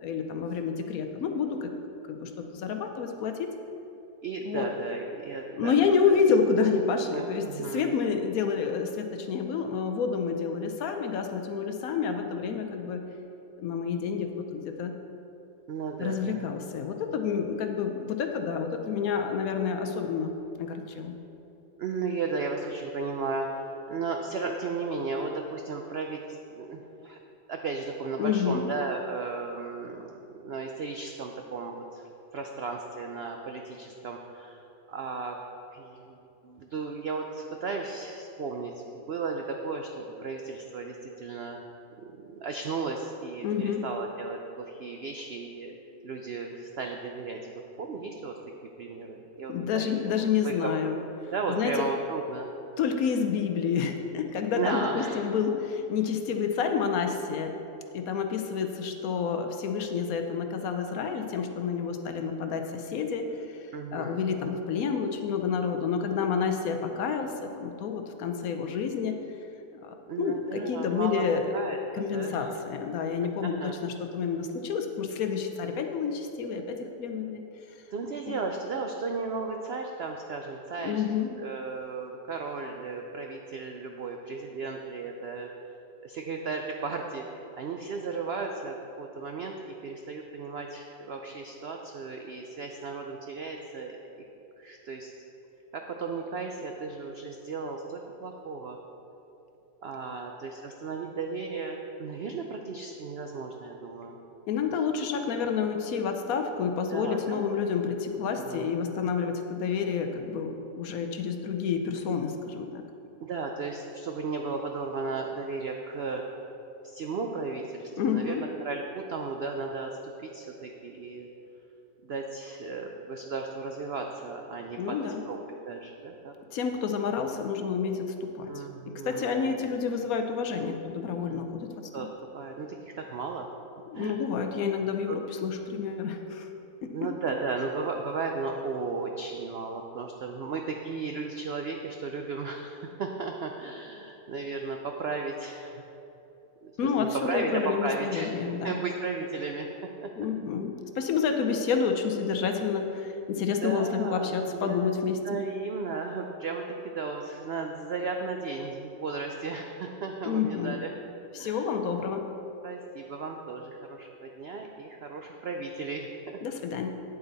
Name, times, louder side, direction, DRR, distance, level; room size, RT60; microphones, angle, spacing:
voice 1, 0.0-1.7 2.1-3.5 4.5-4.7 5.6-13.0 13.6-14.9 16.0-20.3 20.6-21.1 28.2-28.7 43.4-43.8 49.5-51.0 51.2-51.8 52.8-57.5 57.9-63.7 63.9-69.1 69.8-71.5 71.9-77.4 78.3-78.4 80.8-81.3 104.5-112.8 118.0-118.5 124.8-125.2 126.5-132.1 133.9-136.5 136.8-136.9 146.8-148.8 150.2-155.2 160.2-160.8 161.3-162.3 166.4-166.9, left 6 dB, 65° left, 6 dB, 1.0 m, -29 dB
voice 2, 4.2-6.2 7.0-7.9 15.7-16.5 21.8-27.2 27.5-34.6 34.9-35.4 35.7-36.2 36.4-41.6 42.0-45.7 46.0-47.4 47.8-48.4 48.8-50.2 50.4-50.5 51.3-52.5 54.5-55.2 63.7-64.2 70.1-71.2 71.5-72.5 73.4-73.8 77.9-81.0 81.4-85.5 86.0-87.3 87.6-89.5 89.8-93.9 94.6-95.1 95.7-98.8 99.8-104.2 106.9-107.6 108.4-108.7 113.2-116.2 116.8-121.3 122.0-125.4 125.7-126.3 128.5-129.5 131.9-132.1 132.3-133.5 133.9-134.2 135.1-135.2 136.9-145.8 146.6-149.7 150.0-150.3 153.6-154.9 155.2-160.9 161.4-161.7 162.6-166.4, right 4 dB, 90° right, 3 dB, 0.5 m, -35 dB
9.2 x 7.9 x 4.0 m, 2.9 s
omnidirectional pair, 1.7 m